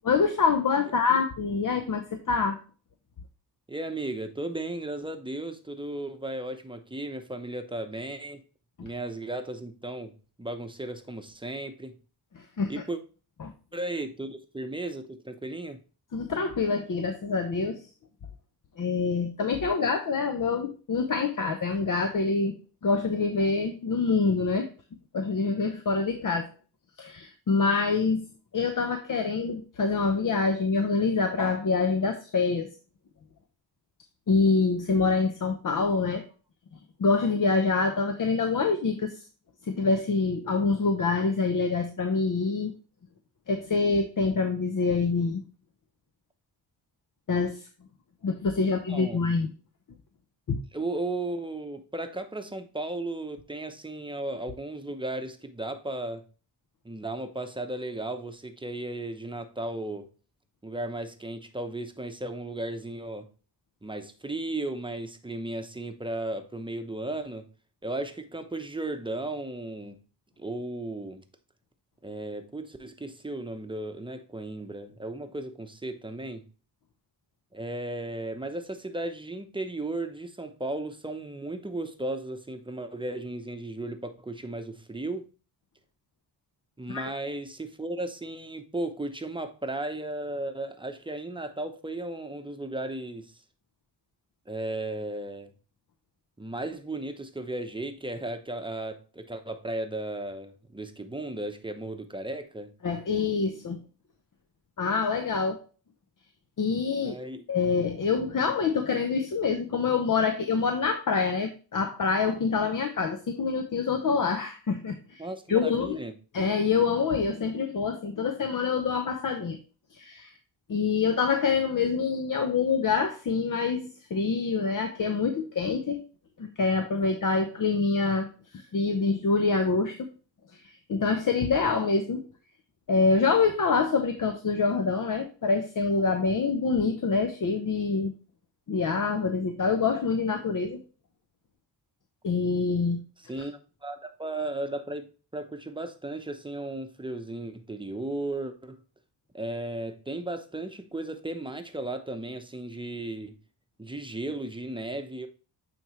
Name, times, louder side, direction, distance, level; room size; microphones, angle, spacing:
voice 1, 0.0-2.6 12.4-12.8 13.4-13.5 16.1-17.8 18.8-22.5 22.8-24.7 25.1-26.5 27.0-28.2 28.5-32.7 34.3-36.2 37.0-39.1 39.6-42.7 43.5-45.4 47.3-47.6 48.2-49.5 50.5-50.6 86.9-87.0 102.8-103.8 104.8-105.6 106.6-107.1 107.5-116.0 116.3-119.6 119.9-120.3 120.7-126.0 126.4-128.3 128.5-129.9 130.6-132.2 132.9-138.1 138.7-140.8 142.2-143.0, left 4 dB, 45° left, 0.8 m, -26 dB
voice 2, 3.7-8.4 8.8-12.0 12.7-13.0 13.7-15.8 48.6-49.2 50.7-56.2 56.8-60.1 60.6-63.3 63.8-67.5 67.8-70.0 70.4-71.2 72.0-76.5 77.5-85.3 86.8-93.3 94.5-95.5 96.4-102.7 107.0-107.4 115.2-116.1 143.2-148.8 149.3-153.4 153.8-155.3, right 2 dB, 10° right, 0.9 m, -35 dB
8.7 x 3.6 x 3.1 m
cardioid pair, 70°, 44 cm